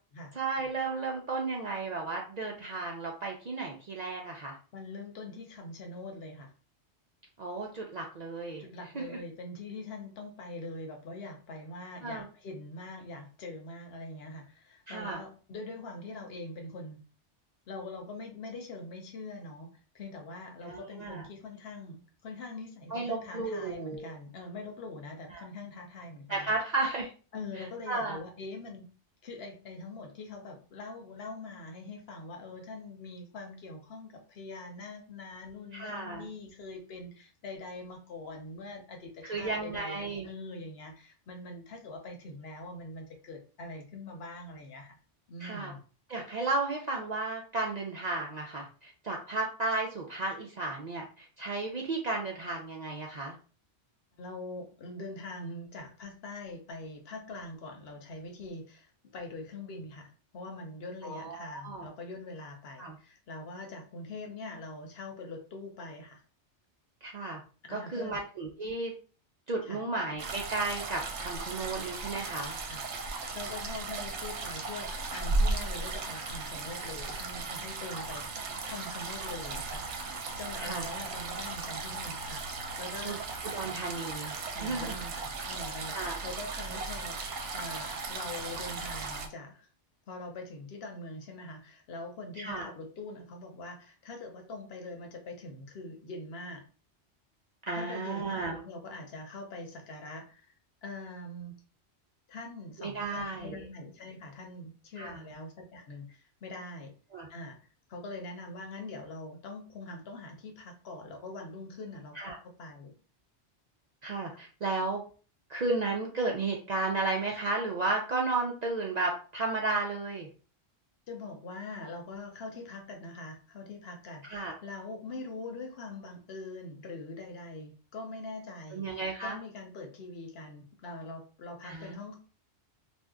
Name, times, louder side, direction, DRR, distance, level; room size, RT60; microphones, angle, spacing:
voice 1, 0.3-4.6 7.4-8.6 8.9-9.2 12.0-12.3 14.9-15.2 20.6-21.2 22.9-24.1 25.3-25.5 26.3-27.1 27.6-28.2 35.7-36.3 39.2-40.3 45.4-45.7 46.1-53.4 61.0-61.9 62.8-63.0 67.0-67.4 67.7-68.9 69.5-72.6 80.6-80.9 83.0-83.2 83.4-85.0 85.9-86.2 92.4-92.7 97.7-98.6 102.8-103.7 105.0-105.3 107.1-107.3 112.1-112.4 114.0-115.0 115.5-120.3 124.2-124.5 128.7-129.4 131.6-131.9, right 3 dB, 55° right, -1 dB, 0.5 m, -34 dB
voice 2, 4.7-6.5 8.6-17.0 17.7-26.5 27.3-28.9 29.2-45.0 45.3-45.8 54.2-66.2 67.7-68.2 69.7-69.8 72.7-72.8 73.3-80.1 80.4-83.2 84.5-87.2 87.5-89.7 90.1-96.6 97.7-98.3 98.6-100.5 100.8-101.6 102.3-106.9 107.3-107.6 107.9-112.2 112.6-112.9 114.3-114.4 121.1-132.2, left 2 dB, 65° left, 3 dB, 0.9 m, -43 dB
sound 1, 70.2-89.3, right 3 dB, 90° right, 0.9 m, -36 dB
2.6 x 2.1 x 3.4 m, 0.37 s
omnidirectional pair, 1.2 m